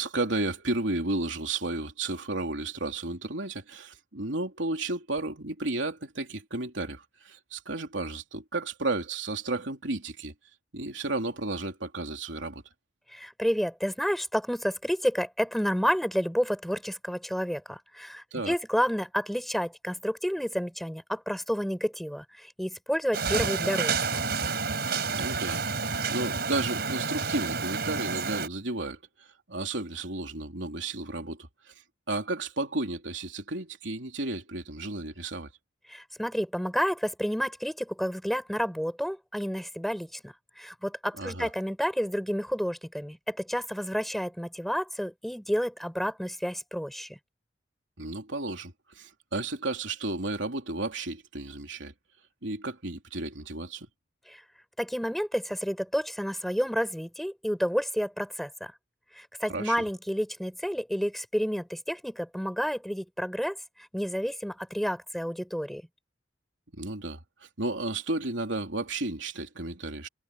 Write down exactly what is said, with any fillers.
когда я впервые выложил свою цифровую иллюстрацию в интернете, но получил пару неприятных таких комментариев. Скажи, пожалуйста, как справиться со страхом критики и все равно продолжать показывать свои работы? Привет, ты знаешь, столкнуться с критикой– это нормально для любого творческого человека. Здесь Так, главное отличать конструктивные замечания от простого негатива и использовать первые для роста. ну да. Но даже конструктивные комментарии иногда задевают, а особенно если вложено много сил в работу. А как спокойнее относиться к критике и не терять при этом желание рисовать? Смотри, помогает воспринимать критику как взгляд на работу, а не на себя лично. Вот обсуждай Ага. комментарии с другими художниками. Это часто возвращает мотивацию и делает обратную связь проще. Ну, положим. А если кажется, что мои работы вообще никто не замечает? И как мне не потерять мотивацию? В такие моменты сосредоточься на своем развитии и удовольствии от процесса. Кстати, Хорошо. маленькие личные цели или эксперименты с техникой помогают видеть прогресс независимо от реакции аудитории. Ну да. Но а стоит ли иногда вообще не читать комментарии?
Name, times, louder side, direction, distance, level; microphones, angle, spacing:
voice 1, 0.0-10.3 10.7-12.6 18.3-18.5 25.1-31.7 32.1-35.5 41.2-41.5 48.0-51.9 52.4-53.9 59.5-59.8 66.8-67.2 67.6-70.1, right 2 dB, 85° right, 3.2 m, -33 dB
voice 2, 13.1-24.2 35.9-47.2 54.3-54.4 54.8-58.7 59.1-63.6 63.9-65.8, equal, ahead, 6.5 m, -30 dB
sound 1, 23.1-28.5, right 5 dB, 55° right, 6.5 m, -29 dB
head